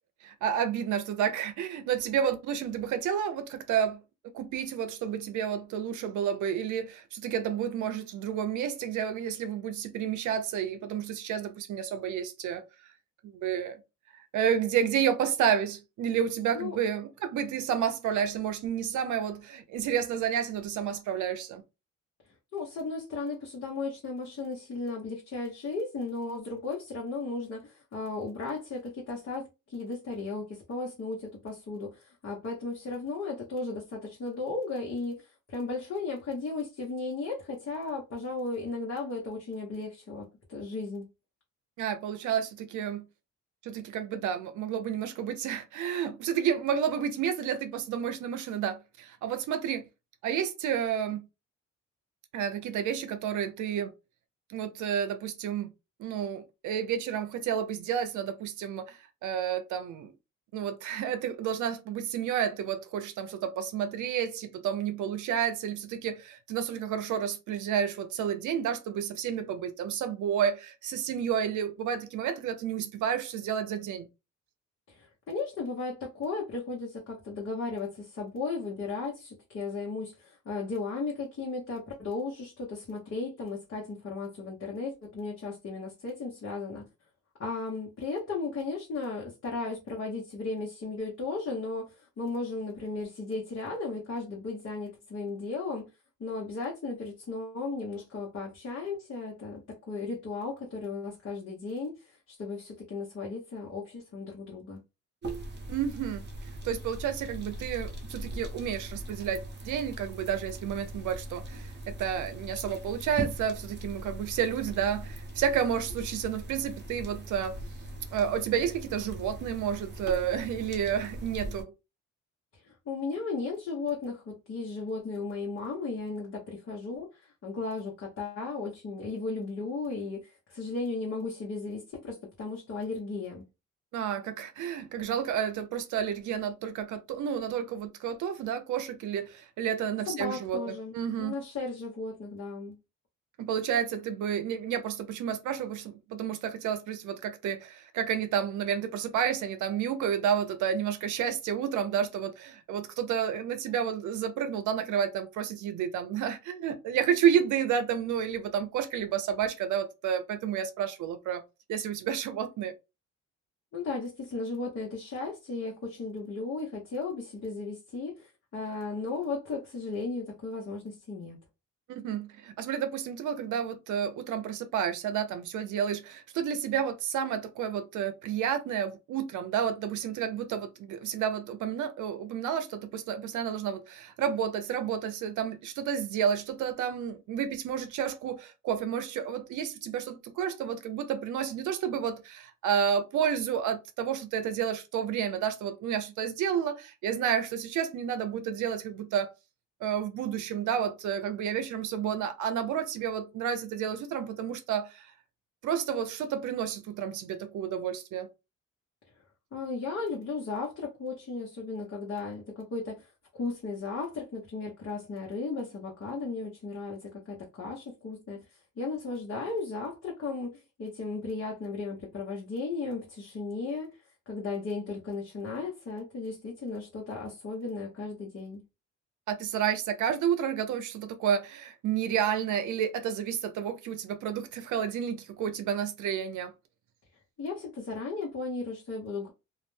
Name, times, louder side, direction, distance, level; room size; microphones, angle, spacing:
voice 1, 0.2-4.0 4.3-12.6 13.2-13.8 14.3-21.6 41.8-43.0 43.6-49.9 50.2-51.2 52.3-53.9 54.5-55.7 56.0-60.1 60.5-74.1 105.7-106.2 106.6-117.5 118.1-121.7 133.9-141.3 143.4-161.4 161.7-162.7 171.9-199.3 199.8-205.1 205.6-208.3 229.3-236.5, right 8 dB, 75° right, 0.6 m, -30 dB
voice 2, 22.5-41.1 74.9-86.9 87.4-95.9 96.2-104.8 122.6-133.4 140.1-142.8 163.7-171.4 209.5-218.4 218.8-223.9 224.3-228.6 237.4-239.3, left 3 dB, 50° left, 0.9 m, -35 dB
sound 1, 105.2-121.6, right 1 dB, 35° right, 0.8 m, -40 dB
2.3 x 2.1 x 3.1 m
cardioid pair, 90°, 30 cm